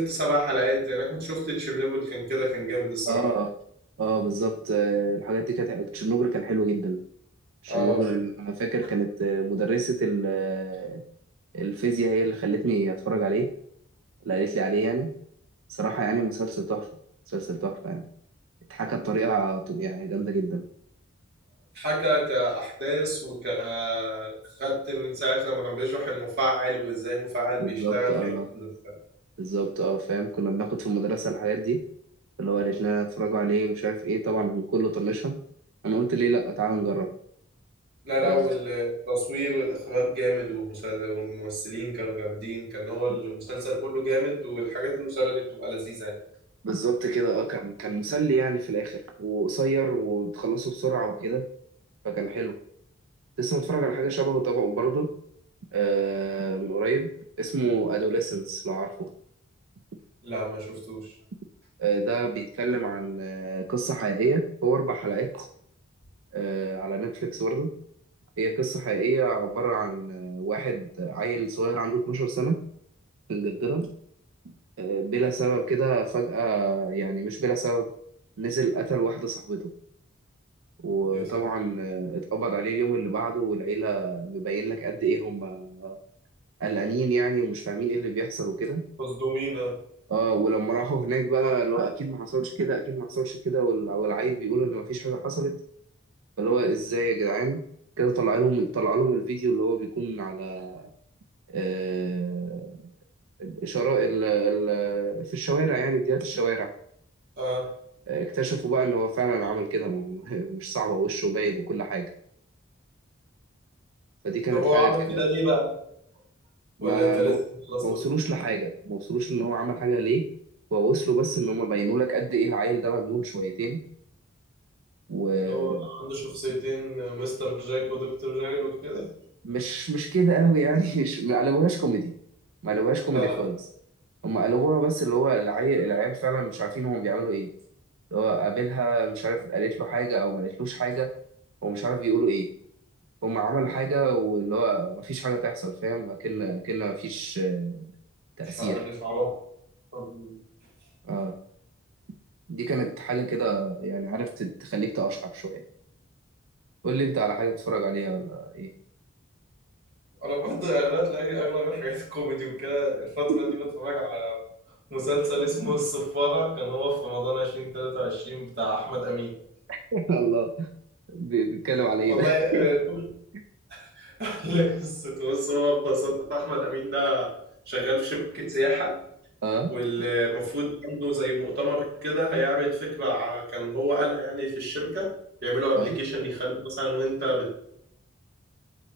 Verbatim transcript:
ست سبع حلقات يعني. انا كنت شفت تشيرنوبل كان كده، كان جامد الصراحه. اه اه بالظبط. آه، الحاجات دي كانت تشيرنوبل كان حلو جدا. اه تشيرنوبل انا فاكر كانت آه، مدرسة ال- آه، الفيزياء هي اللي خلتني اتفرج عليه، اللي قالت لي عليه يعني. صراحة يعني مسلسل تحفة، مسلسل تحفة يعني. اتحكى بطريقة يعني جامدة جدا. حاجه كاحداث وك خدت من ساعه لما كان بيشرح المفاعل وازاي المفاعل بالظبط بيشتغل كده. اه. بالظبط اه فاهم. كنا بناخد في المدرسة الحاجات دي، اللي هو قالت لنا اتفرجوا عليه ومش عارف ايه، طبعا كله طنشها. انا قلت ليه لا، تعالى نجرب. لا لا، بس والتصوير والإخراج جامد، والمسل- والممثلين كانوا جامدين، كان هو المسلسل كله جامد، والحاجات المسلسلة دي بتبقى لذيذة يعني. بالظبط كده اه. كان كان مسلي يعني في الاخر، وقصير وتخلصه بسرعة وكده، فكان حلو. لسه متفرج على حاجة شبهه طبعا برضه، آه من قريب، اسمه adolescence لو عارفه. لا ما شفتوش. آه ده بيتكلم عن آه قصة حقيقية، هو أربع حلقات، آه على نتفليكس برضه. هي قصة حقيقية عبارة عن آه واحد عيل صغير عنده اتناشر سنة في إنجلترا. آه بلا سبب كده فجأة، يعني مش بلا سبب، نزل قتل واحدة صاحبته. يا ساتر. وطبعا آه، اتقبض عليه اليوم اللي بعده، والعيلة مبين لك قد إيه هم قلقانين يعني، ومش فاهمين إيه اللي بيحصل وكده. مصدومين. اه ولما راحوا هناك بقى، اللي هو اكيد ما حصلش كده، اكيد ما حصلش كده، وال- والعيل بيقول ان مفيش حاجه حصلت. فاللي هو ازاي يا جدعان كده؟ طلع لهم طلع لهم الفيديو اللي هو بيكون على آه الاشارات ال- ال- في الشوارع، يعني فيديوهات الشوارع. اه آه، اكتشفوا بقى ان هو فعلا عمل كده، م- مش صعبه، وشه باين وكل حاجه. فدي طب كانت هو حاجه عمل كده كده. ليه بقى؟ ولا ما انت ما لسه ما خلصت؟ وصلوش لحاجه، ما وصلوش ان هو عمل حاجه ليه. هو وصلوا بس ان هم بينوا لك قد ايه العيل ده مجنون شويتين. اللي هو و عنده شخصيتين، مستر جاك ودكتور جاك وكده. مش مش كده قوي يعني. مش ما قلبوهاش كوميدي، ما قلبوهاش كوميدي اه خالص. هم قلبوها بس اللي هو العيال العيال فعلا مش عارفين هم بيعملوا ايه. اللي هو قابلها مش عارف قالت له حاجة أو ما قالتلوش حاجة، هو مش عارف بيقولوا ايه. هم عملوا حاجة واللي هو مفيش حاجة تحصل، فاهم؟ أكن أكن مفيش آه، مش تأثير. مش عارف. اه دي كانت حاجة كده يعني، عرفت تخليك تقشعر شوية. قول لي انت على حاجة تتفرج عليها ولا ايه؟ انا برضه اعلانات لاقي اغلب الحاجات الكوميدي وكده. الفترة دي بتفرج على مسلسل اسمه الصفارة، كان هو في رمضان ألفين وتلاتة وعشرين بتاع أحمد أمين. الله. بي- بيتكلم على ايه والله ده؟ آه، كل لا قصته، بص هو ببساطة أحمد أمين ده شغال في شركة سياحة، اه والمفروض عنده زي مؤتمر كده هيعرض فكرة ع- كان هو قالها يعني في الشركة، يعملوا اه ابلكيشن يخلي مثلا وانت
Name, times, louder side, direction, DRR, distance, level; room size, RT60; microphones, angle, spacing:
voice 1, 0.0-3.3 7.7-8.0 21.7-24.3 24.6-28.7 38.0-46.1 60.2-61.0 81.1-81.4 89.0-89.7 107.4-107.7 114.5-115.7 116.8-117.3 117.7-118.0 125.5-129.1 133.1-133.4 148.4-149.4 149.9-150.4 160.2-164.4 164.9-169.3 172.0-173.0 173.7-177.3 177.7-179.0 179.7-185.1 185.4-187.5, equal, 55° right, -5 dB, 2.6 m, -28 dB
voice 2, 3.1-3.5 4.0-7.0 7.6-11.0 11.5-13.5 14.2-15.1 15.7-16.9 17.3-18.0 18.7-20.6 27.6-28.5 29.4-31.8 32.4-35.4 35.8-37.1 38.2-38.5 43.1-43.2 46.6-51.5 52.0-52.6 53.4-55.1 55.7-59.1 61.8-65.5 66.3-67.8 68.4-72.6 73.3-73.9 74.8-77.9 78.4-79.7 80.8-86.0 86.6-88.9 90.1-95.6 96.4-97.6 98.0-100.9 101.5-102.8 103.4-106.7 108.1-112.1 114.2-115.2 116.8-117.4 117.8-120.3 120.7-123.8 125.1-125.9 129.4-132.1 132.6-133.6 134.2-137.5 138.1-141.1 141.6-142.5 143.2-147.9 148.4-148.9 151.0-151.4 152.5-155.6 156.8-158.7 163.3-163.6 169.7-170.7 171.1-172.7 179.4-179.8 185.7-186.0, right 4 dB, 90° right, 4 dB, 0.5 m, -27 dB
7.7 x 4.3 x 2.9 m, 0.69 s
head